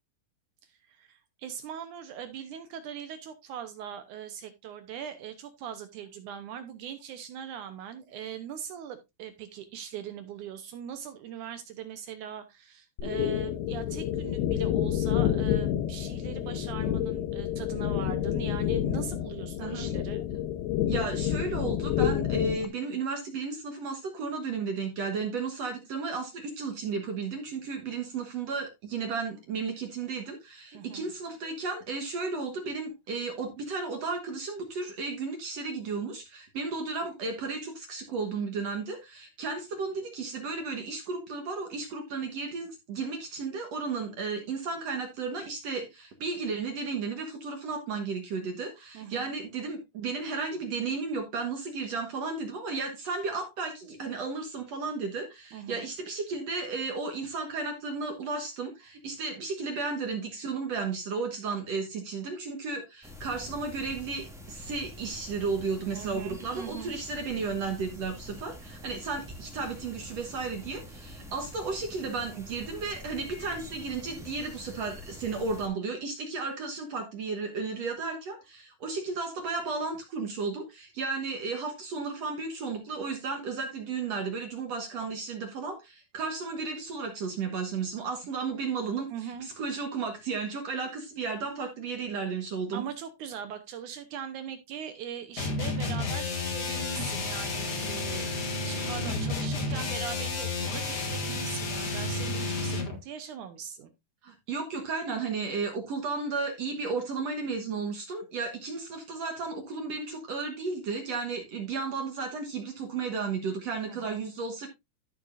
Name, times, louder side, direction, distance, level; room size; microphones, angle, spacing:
voice 1, 0.7-20.3 30.7-31.1 48.9-49.3 55.5-55.9 65.9-66.9 89.1-89.5 92.7-103.9 113.9-114.2, right 9 dB, 75° right, 1.9 m, -41 dB
sound 1, 13.0-22.7, left 11 dB, 85° left, 2.8 m, -29 dB
voice 2, 20.9-92.8 104.2-114.7, right 4 dB, 55° right, 1.9 m, -34 dB
sound 2, 63.0-75.7, left 1 dB, 5° right, 0.5 m, -46 dB
sound 3, 95.4-103.0, left 3 dB, 65° left, 1.0 m, -31 dB
14.0 x 6.6 x 2.5 m
omnidirectional pair, 4.5 m